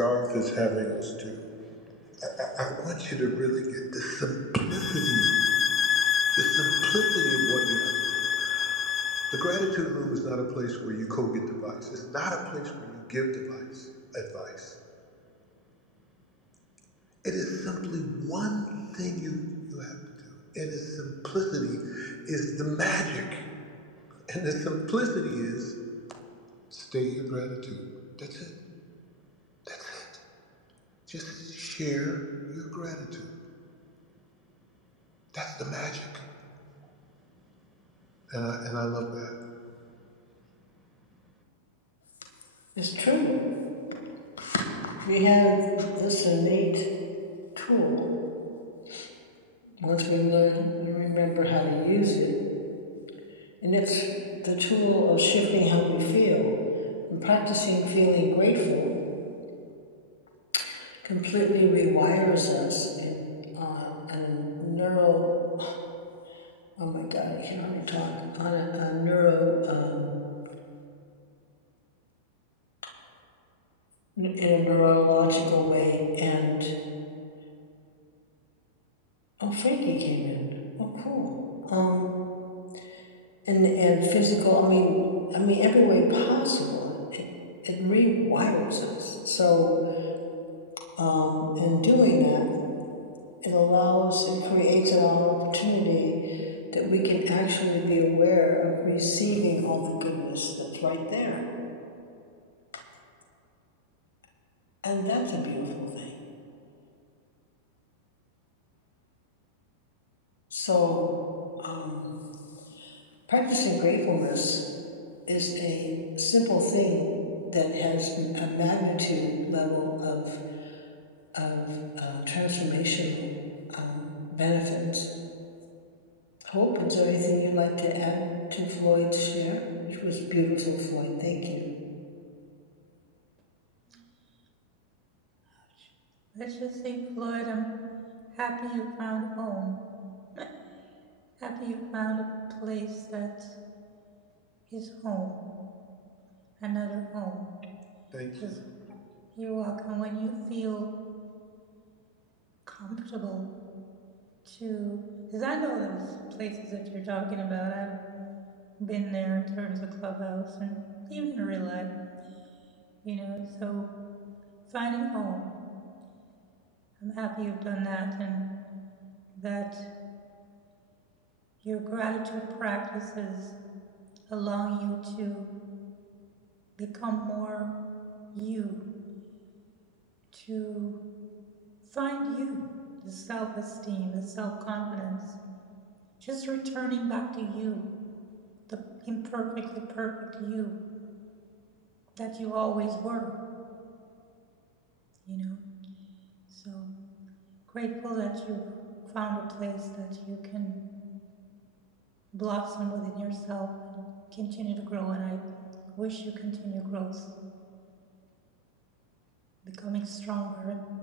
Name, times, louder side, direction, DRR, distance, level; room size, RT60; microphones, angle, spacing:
voice 1, 0.0-5.4 6.3-8.9 9.3-13.9 14.1-14.7 17.2-19.4 19.7-23.4 24.3-25.7 26.7-27.8 28.2-28.5 29.6-30.1 31.1-32.2 32.5-33.3 35.3-36.1 38.3-39.3 148.1-148.5, right 1 dB, 5° left, 2 dB, 1.6 m, -32 dB
sound 1, 4.7-9.8, left 7 dB, 20° left, 0.3 m, -26 dB
voice 2, 42.8-43.3 43.9-44.0 44.4-46.8 47.6-48.1 48.9-49.1 49.8-52.3 53.6-54.2 54.4-56.5 57.1-58.9 60.5-63.2 63.5-65.3 65.6-65.8 66.8-70.1 74.2-76.7 79.4-80.4 80.8-81.3 81.6-82.1 83.5-85.0 85.3-87.3 87.6-90.1 91.0-92.6 93.4-101.4 104.8-106.1 110.5-111.1 111.6-112.1 112.8-113.0 113.3-114.6 115.3-117.1 117.4-120.4 121.3-121.7 122.0-123.3 123.7-125.1 126.4-129.6 129.9-131.6, left 2 dB, 65° left, 5 dB, 1.4 m, -25 dB
voice 3, 136.3-137.6 138.3-139.7 140.3-140.5 141.4-142.2 142.6-143.5 144.7-145.4 146.6-147.5 148.4-148.6 149.4-150.9 152.7-153.4 154.4-155.0 155.3-158.0 158.8-160.8 161.1-161.9 163.0-163.9 164.7-165.4 167.0-168.4 169.4-169.9 171.6-173.5 174.3-175.4 176.8-177.7 178.3-178.8 180.3-180.9 181.9-182.6 183.0-185.2 186.2-187.8 188.7-188.8 189.0-190.1 190.4-190.7 192.2-193.3 195.3-195.6 196.5-196.9 197.7-198.6 199.1-200.8 202.3-204.0 204.3-205.4 206.0-207.3 209.6-210.7, right 5 dB, 25° right, 2 dB, 1.6 m, -33 dB
27.0 x 10.0 x 2.3 m, 2.5 s
figure-of-eight pair, 90°, 0 cm